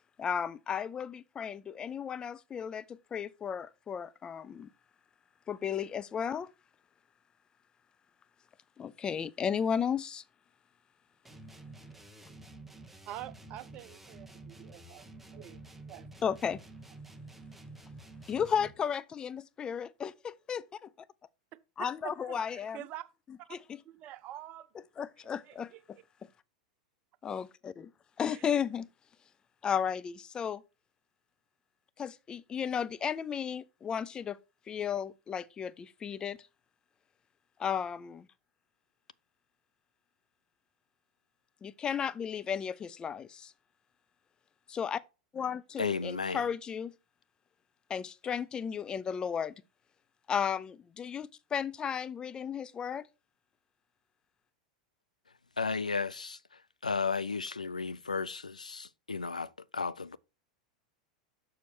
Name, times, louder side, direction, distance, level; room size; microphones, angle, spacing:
voice 1, 0.2-4.7 5.5-6.5 8.8-10.2 16.2-16.6 18.3-20.9 21.8-22.8 23.5-23.6 25.0-26.0 27.2-27.9 28.2-28.9 29.6-30.6 32.0-34.4 34.7-36.4 37.6-38.3 41.6-43.5 44.7-45.0 45.3-46.9 47.9-49.5 50.3-53.0, left 7 dB, 20° left, 0.5 m, -34 dB
sound 1, 11.3-18.9, right 2 dB, 5° right, 1.1 m, -50 dB
voice 2, 13.1-15.1 15.3-16.1 22.0-23.1 23.8-24.7 25.4-25.8 28.3-28.5, right 13 dB, 40° right, 0.7 m, -46 dB
voice 3, 45.8-46.4 55.6-56.4 56.8-60.2, left 4 dB, 80° left, 0.4 m, -34 dB
6.9 x 6.3 x 4.6 m
figure-of-eight pair, 90°, 4 cm